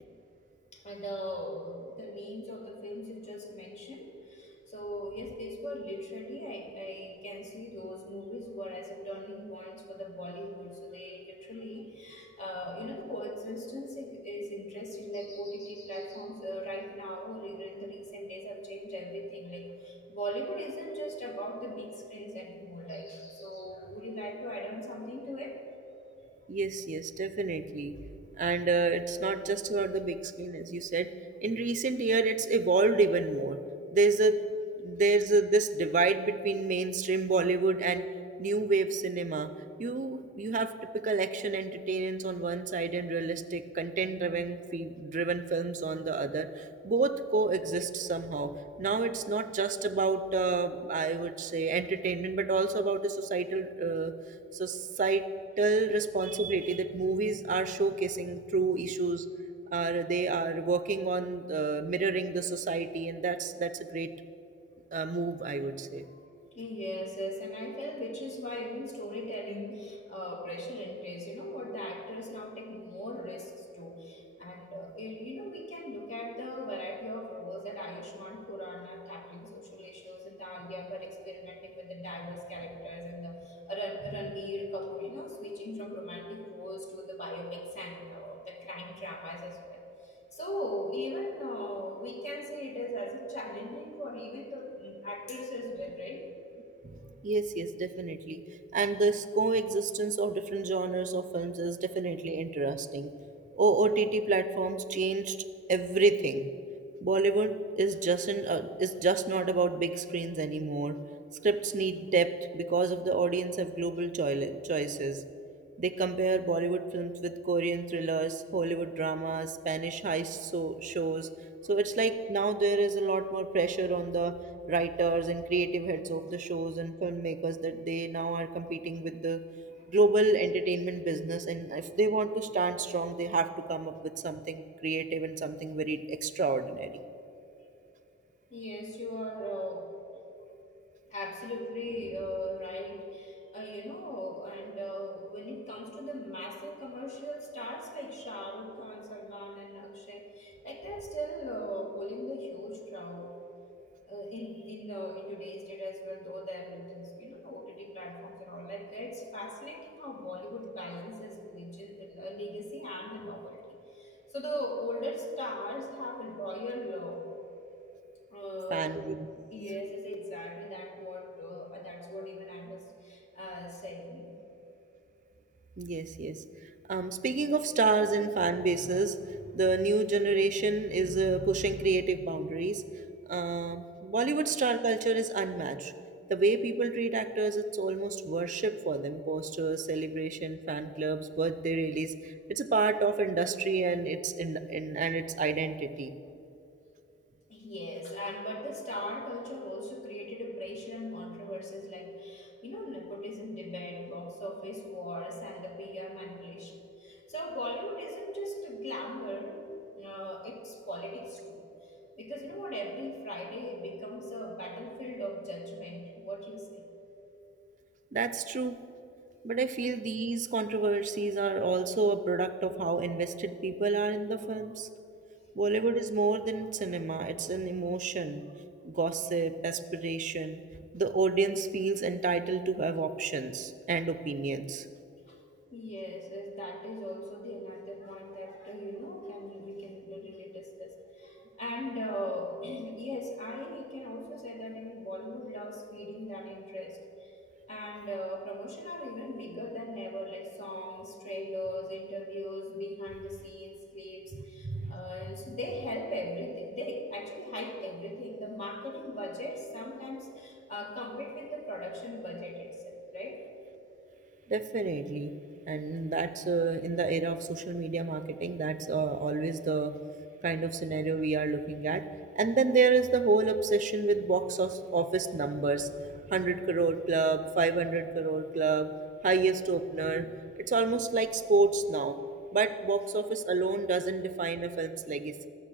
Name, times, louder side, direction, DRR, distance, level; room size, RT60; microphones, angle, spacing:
voice 1, 0.7-25.6 25.9-26.1 66.1-66.3 66.5-96.3 129.8-129.9 138.5-139.9 141.1-153.3 154.1-163.6 164.0-167.3 168.3-169.0 169.5-174.3 197.5-209.7 209.9-211.6 212.2-216.8 235.3-235.4 235.7-247.3 247.7-263.4, equal, 40° left, 1 dB, 1.5 m, -39 dB
voice 2, 26.5-27.9 28.4-31.1 31.4-33.6 33.9-34.4 34.8-38.0 38.4-39.5 39.8-48.5 48.8-54.1 54.5-55.3 55.6-59.3 59.7-64.1 64.9-66.1 96.8-98.4 98.7-103.1 103.5-105.4 105.7-106.5 107.0-111.0 111.4-115.2 115.8-121.3 121.7-124.3 124.7-129.4 129.9-136.9 168.7-169.3 175.8-176.4 176.9-182.8 183.3-185.9 186.3-196.1 218.1-218.8 219.4-224.9 225.5-228.4 228.8-230.6 230.9-234.9 254.6-254.9 264.5-265.3 265.7-269.9 270.4-272.1 272.3-278.9 279.2-280.3 280.6-282.3 282.5-285.5, right 3 dB, 40° right, 12 dB, 0.4 m, -29 dB
12.0 x 6.9 x 7.4 m, 2.8 s
head